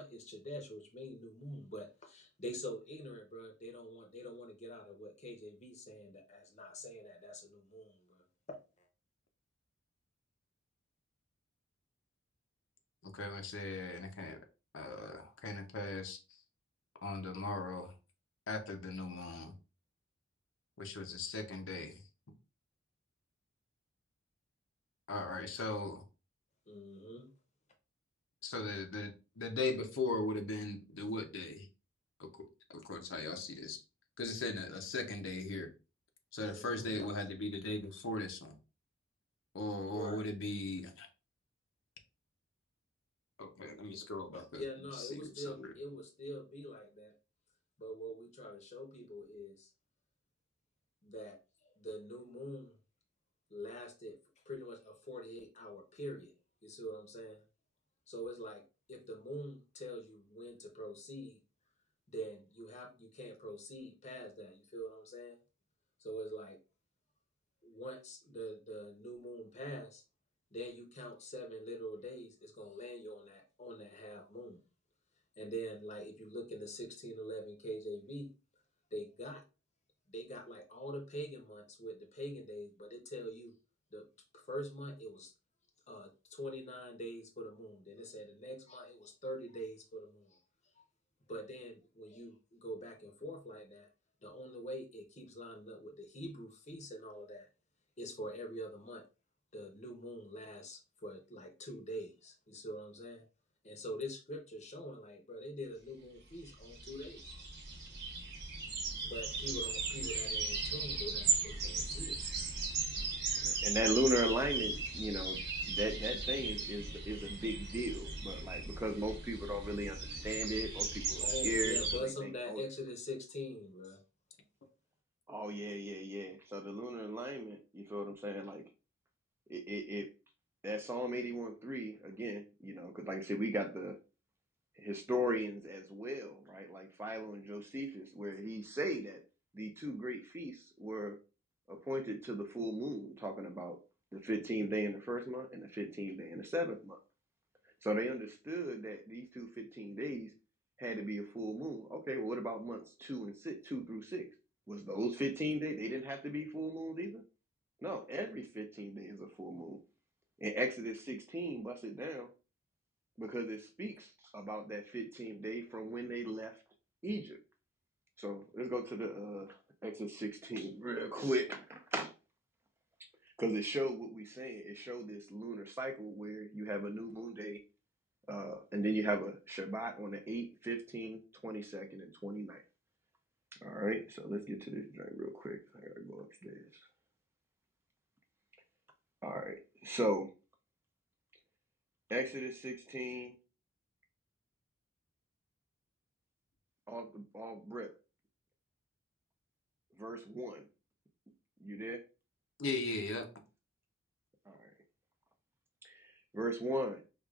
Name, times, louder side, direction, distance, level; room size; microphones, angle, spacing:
voice 1, 0.0-8.6 26.7-27.3 36.4-37.1 39.9-40.3 44.3-47.1 47.8-49.7 51.0-51.4 51.6-52.8 53.5-54.2 54.5-56.3 56.6-57.4 58.1-58.6 58.9-61.4 62.1-65.4 66.0-66.6 67.6-70.0 70.5-74.6 75.4-78.3 78.9-79.4 80.1-83.5 83.9-84.1 84.3-85.3 85.9-90.4 91.3-93.9 94.2-97.5 98.0-99.0 99.5-103.3 103.6-107.5 109.0-112.2 121.2-124.0, equal, 35° left, 0.7 m, -45 dB
voice 2, 13.0-14.4 14.7-16.2 17.0-17.9 18.5-19.5 20.8-22.0 25.1-26.0 28.4-31.7 32.2-33.8 34.2-35.7 36.3-38.5 39.5-41.1 43.4-44.6 44.9-45.7 202.6-203.3, left 2 dB, 85° left, 0.7 m, -39 dB
sound 1, 106.5-122.0, right 4 dB, 55° right, 1.0 m, -37 dB
voice 3, 113.4-122.6 125.3-128.7 129.5-130.1 130.6-134.0 134.8-139.2 139.5-141.2 141.7-143.8 144.1-147.0 147.8-150.3 150.8-154.3 154.7-157.2 157.8-159.8 160.4-162.3 163.2-166.6 167.0-167.4 168.2-172.1 173.4-177.6 178.3-182.6 183.5-186.8 189.2-190.3 192.1-193.4 196.9-197.9 199.9-200.6 201.6-202.0 204.5-204.7 205.8-207.1, right 1 dB, 10° right, 0.4 m, -39 dB
4.8 x 2.4 x 2.3 m
head